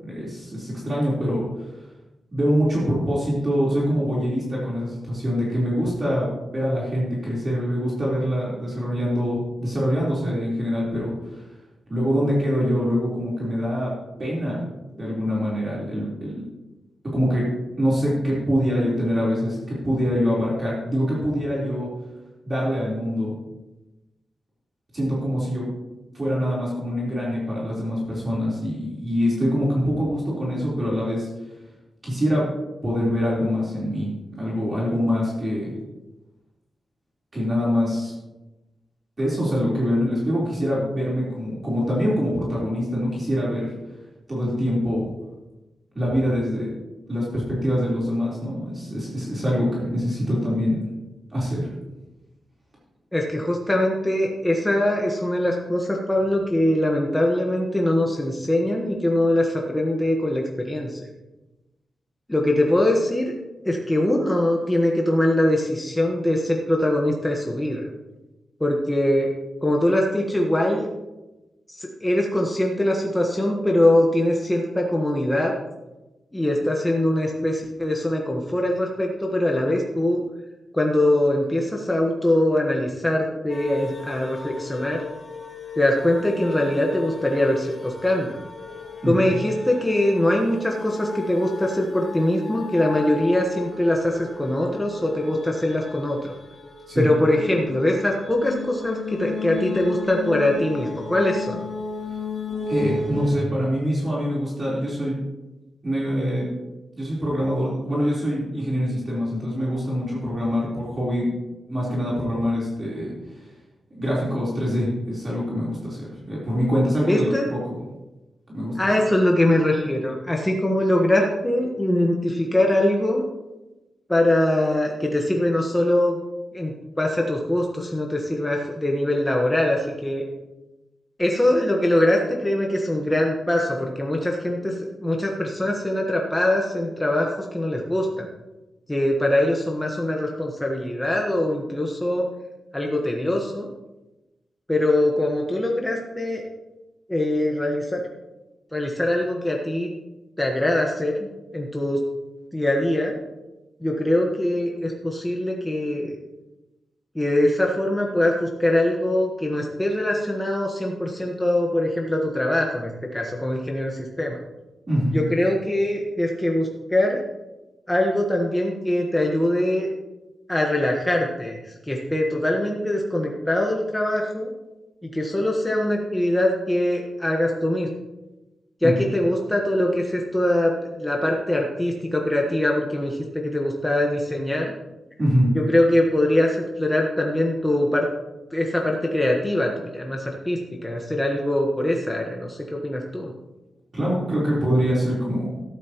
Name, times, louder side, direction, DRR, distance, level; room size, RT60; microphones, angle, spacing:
voice 1, 0.1-1.7 2.3-11.4 11.9-13.9 14.2-14.6 14.9-16.3 17.1-17.5 17.8-21.9 22.5-23.3 24.9-25.6 26.1-31.3 32.0-32.5 32.8-34.1 34.4-35.7 37.3-38.1 39.2-43.7 44.3-45.1 46.0-46.7 47.1-50.9 51.3-51.7 89.0-89.3 96.9-97.1 102.7-105.2 105.8-106.5 107.0-111.3 111.7-113.1 113.9-117.8 118.5-118.9 164.9-165.2 178.8-178.9 185.2-185.5 193.9-195.5, equal, 30° right, -6 dB, 3.9 m, -24 dB
voice 2, 53.1-61.0 62.3-63.3 63.6-67.8 68.6-69.3 69.6-70.9 71.7-75.5 76.3-80.2 80.7-85.0 85.8-88.4 89.1-96.3 97.0-101.6 117.1-117.5 118.8-123.2 124.1-126.2 126.5-130.2 131.2-134.7 135.0-138.3 138.9-142.2 142.7-143.7 144.7-146.4 147.1-148.0 148.7-149.9 150.4-152.0 152.5-153.1 153.8-156.1 157.1-164.4 165.1-167.2 167.9-169.9 170.5-171.6 171.9-174.5 175.0-177.9 178.8-184.7 185.5-188.1 188.5-190.2 190.4-193.3, left 1 dB, 10° left, 0 dB, 1.3 m, -22 dB
sound 1, 83.5-103.4, left 3 dB, 35° left, 2.1 m, -35 dB
13.5 x 11.5 x 3.0 m, 1.0 s
wide cardioid pair, 110°, 0 cm